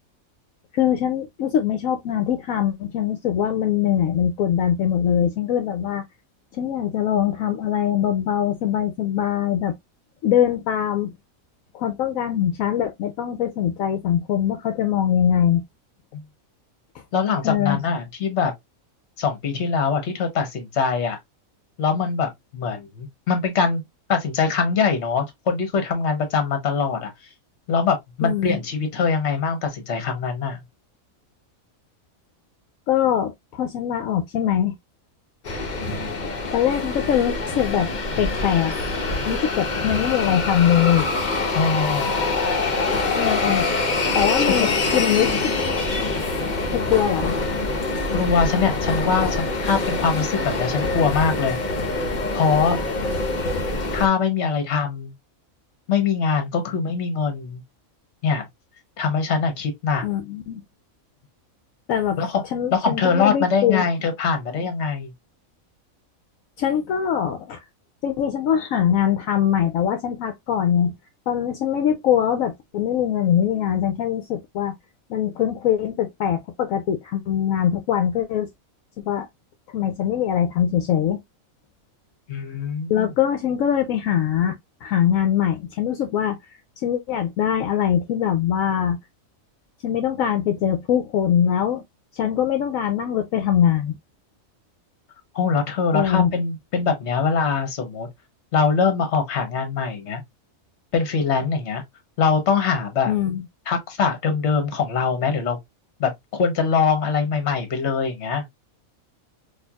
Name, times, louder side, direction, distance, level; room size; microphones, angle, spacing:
voice 1, 0.7-6.0 6.5-9.8 10.2-11.1 11.7-15.6 17.4-17.8 28.2-28.6 32.9-34.7 36.5-37.9 38.2-38.7 39.2-41.1 43.2-43.7 44.1-45.5 46.7-47.3 60.0-60.6 61.9-62.2 62.5-63.8 66.6-67.6 68.0-70.9 71.3-74.7 75.1-78.5 79.0-79.3 79.7-81.2 82.9-86.4 86.8-89.0 89.8-91.8 92.1-94.0 95.9-96.3 103.1-103.4, left 9 dB, 75° left, 1.0 m, -22 dB
voice 2, 17.1-18.5 19.2-21.2 21.8-23.8 24.1-27.1 27.7-30.6 41.5-42.1 44.4-44.7 48.1-51.6 52.3-52.8 53.9-55.1 55.9-57.6 58.2-58.4 59.0-60.0 62.2-62.4 62.7-65.1 82.3-83.1 95.3-98.1 98.5-100.2 100.9-101.8 102.2-103.1 103.7-105.6 106.0-108.4, left 5 dB, 55° left, 1.2 m, -23 dB
Zagreb Train Arriving, 35.4-54.1, left 3 dB, 40° left, 0.9 m, -25 dB
4.3 x 2.7 x 2.3 m
omnidirectional pair, 1.5 m